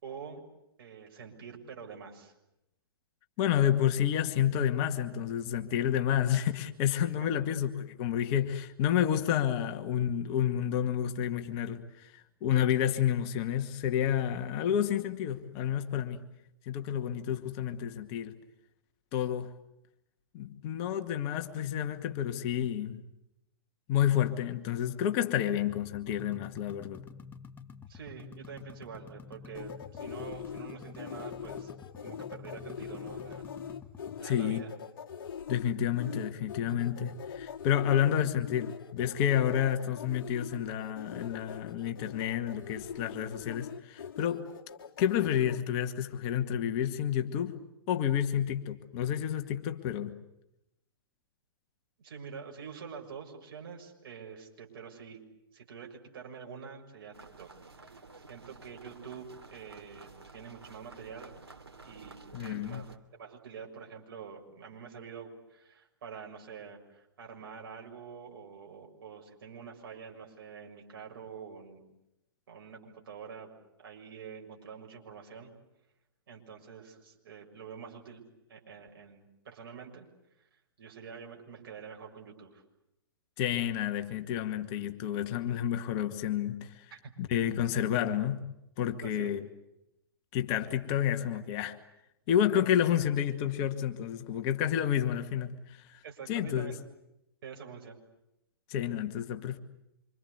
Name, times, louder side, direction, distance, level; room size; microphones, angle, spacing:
voice 1, 0.0-0.4 0.8-2.3 7.2-7.3 27.9-31.7 32.0-33.4 34.2-34.7 37.8-38.1 52.0-55.2 55.5-58.0 58.3-61.4 61.8-62.9 63.2-71.8 72.5-73.5 73.8-75.5 76.3-78.2 78.5-80.1 80.8-82.6 86.9-87.1 89.0-89.3 96.0-96.8 97.4-98.0, right 6 dB, 60° right, 6.7 m, -46 dB
voice 2, 3.4-16.2 16.7-18.3 19.1-19.5 20.3-23.0 23.9-27.0 34.2-34.6 35.5-44.5 45.0-47.5 47.9-50.1 62.3-62.8 83.4-86.9 87.2-88.5 88.8-89.5 90.3-91.8 92.3-96.0 96.3-96.7 98.7-99.6, left 10 dB, 40° left, 2.1 m, -30 dB
sound 1, 25.7-34.2, left 6 dB, 15° left, 1.2 m, -49 dB
sound 2, 29.5-45.6, left 7 dB, 60° left, 2.2 m, -43 dB
sound 3, 57.1-63.0, right 3 dB, 85° right, 2.8 m, -52 dB
26.5 x 26.0 x 8.3 m
figure-of-eight pair, 115°, 13 cm